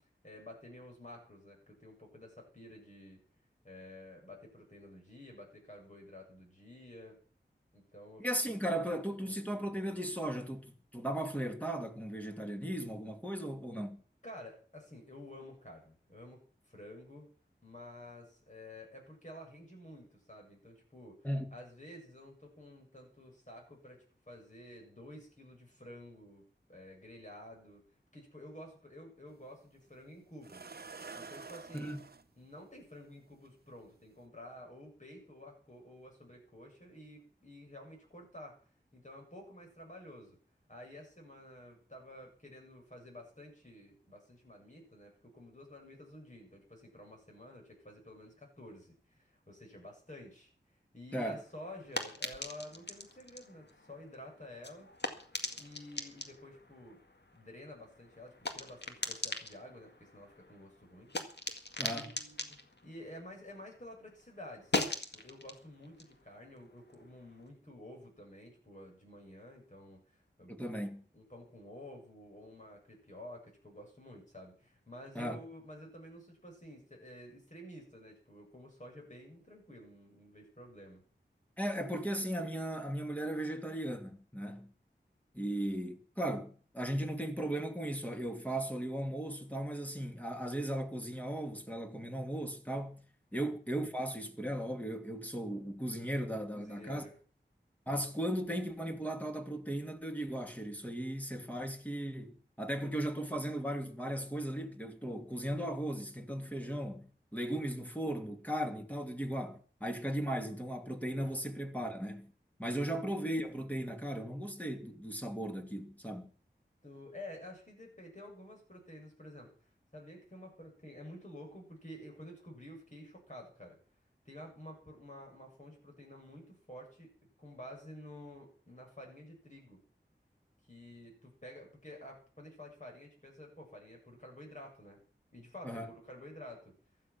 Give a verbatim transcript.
é, bater meus macros, né? Porque eu tenho um pouco dessa pira de é, bater proteína do dia, bater carboidrato do dia. Então, E assim, cara, pra- tu, tu citou a proteína de soja, tu, tu, tu dá uma flertada com vegetarianismo, alguma coisa ou, ou não? cara, assim, eu amo carne, eu amo frango, mas é, é porque ela rende muito, sabe? Então, tipo, Hum. às vezes eu não tô com tanto saco pra, tipo, fazer dois quilos de frango é, grelhado. Porque, tipo, eu gosto, eu, eu gosto de frango em cubos. Então, tipo assim, não tem frango em cubos pronto, tem que comprar ou o peito ou a, co- ou a sobrecoxa e, e realmente cortar. Então é um pouco mais trabalhoso. Aí essa semana eu tava querendo fazer bastante, bastante marmita, né? Porque eu como duas marmitas no dia. Então, tipo assim, para uma semana eu tinha que fazer pelo menos quatorze. Ou seja, bastante. E a Certo. soja, ela não tem muito segredo, né? Tu só hidrata ela e, e depois, tipo, drena bastante ela, tipo, tira bastante do excesso de água, né? Porque senão ela fica com gosto ruim. Ah, E, e é mais, é mais pela praticidade, sabe? Tipo, eu gosto muito de carne, eu, eu como muito ovo também, tipo, de manhã, então eu também. um pão com ovo ou uma crepioca, tipo, eu gosto muito, sabe? Mas Ah, eu, mas eu também não sou, tipo assim, extre- é, extremista, né? Tipo, eu como soja bem tranquilo, não, não vejo problema. é, é porque assim, a minha, a minha mulher é vegetariana, né? E, claro, a gente não tem problema com isso. Eu faço ali o almoço e tal, mas assim, a- às vezes ela cozinha ovos para ela comer no almoço e tal. Eu, eu faço isso por ela, óbvio, eu, eu que sou o cozinheiro da, da, da casa. Cozinheiro. Mas quando tem que manipular a tal da proteína, eu digo, ah, Cheiro, isso aí você faz que. Até porque eu já estou fazendo vários, várias coisas ali, eu estou cozinhando arroz, esquentando feijão, legumes no forno, carne e tal. Eu digo, ah, aí fica demais. Então a proteína você prepara, né? Mas eu já provei a proteína, cara, eu não gostei do, do sabor daquilo, sabe? Tu- É, acho que depende. Tem algumas proteínas, por exemplo. Sabia que tem uma proteína. É muito louco porque eu, quando eu descobri eu fiquei chocado, cara. Tem uma, uma, pro- uma, uma fonte de proteína muito forte com base no, na farinha de trigo. Que tu pega. Porque a- quando a gente fala de farinha, a gente pensa, pô, farinha é puro carboidrato, né? E de fato, é puro Aham. carboidrato.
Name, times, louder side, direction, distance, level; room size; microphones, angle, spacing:
voice 1, 0.2-3.2 3.6-7.2 7.7-8.3 8.8-8.9 9.2-9.4 14.2-17.3 17.6-21.2 21.5-24.0 24.3-27.8 28.1-30.7 31.1-31.9 32.4-38.6 38.9-40.4 40.7-50.5 50.9-54.9 55.5-57.0 57.3-61.1 61.8-70.8 71.1-81.0 96.5-97.1 111.2-111.4 116.8-119.5 119.9-123.8 124.2-127.1 127.4-129.8 130.7-135.0 135.3-136.7, left 1 dB, 40° left, 7.9 m, -51 dB
voice 2, 8.2-14.0 21.2-21.5 31.7-32.0 51.1-51.4 61.8-62.1 70.5-71.0 75.1-75.4 81.6-84.7 85.3-93.0 93.3-97.1 97.9-112.3 112.6-116.2 135.6-135.9, right 1 dB, 10° left, 2.5 m, -37 dB
sound 1, 29.3-29.4 30.4-32.2 33.5-33.6 34.1-34.2, right 4 dB, 55° right, 0.8 m, -48 dB
sound 2, 51.1-63.9 64.2-67.4, left 2 dB, 65° left, 2.0 m, -42 dB
15.5 x 12.0 x 6.0 m
wide cardioid pair, 55°, 19 cm